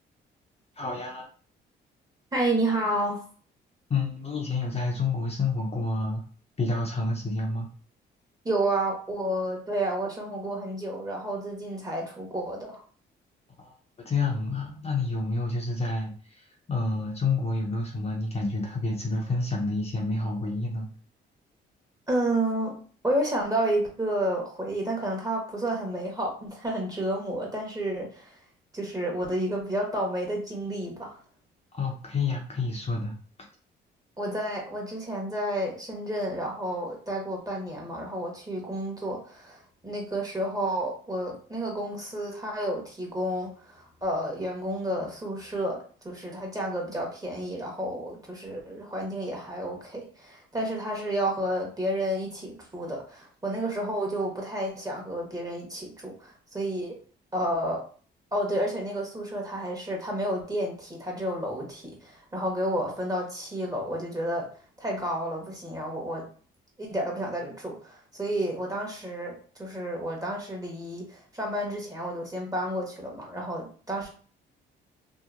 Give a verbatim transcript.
好呀。嗨，你好。嗯，你以前有在中国生活过比较长的时间吗？有啊，我对啊，我生活过很久，然后最近才出国的。这样啊，那你有没有就是在呃中国有没有什么你感觉特别值得分享的一些美好回忆呢？嗯，我有想到一个回忆，但可能它不算很美好，它很折磨，但是就是我的一个比较倒霉的经历吧。哦，可以呀，可以说的。我在我之前在深圳，然后待过半年嘛，然后我去工作，那个时候我那个公司它有提供呃员工的宿舍，就是它价格比较便宜，然后就是环境也还 OK，但是它是要和别人一起住的，我那个时候就不太想和别人一起住，所以呃哦对，而且那个宿舍它还是它没有电梯，它只有楼梯。然后给我分到七楼，我就觉得太高了，不行，然后我我一点儿都不想在这住，所以我当时就是我当时离上班之前我就先搬过去了嘛，然后当时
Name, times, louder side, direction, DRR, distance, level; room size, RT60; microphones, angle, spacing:
voice 1, 0.8-1.3 3.9-6.2 6.6-7.7 14.0-16.4 16.7-20.9 31.7-33.1, left 3 dB, 30° left, -1 dB, 0.7 m, -29 dB
voice 2, 2.3-3.2 8.4-12.8 22.1-22.8 23.0-28.4 28.7-31.2 34.2-57.0 57.3-57.8 58.3-64.5 64.8-66.2 66.8-74.1, right 1 dB, 20° right, -1 dB, 1.2 m, -31 dB
2.8 x 2.4 x 2.4 m, 0.41 s
cardioid pair, 90°, 20 cm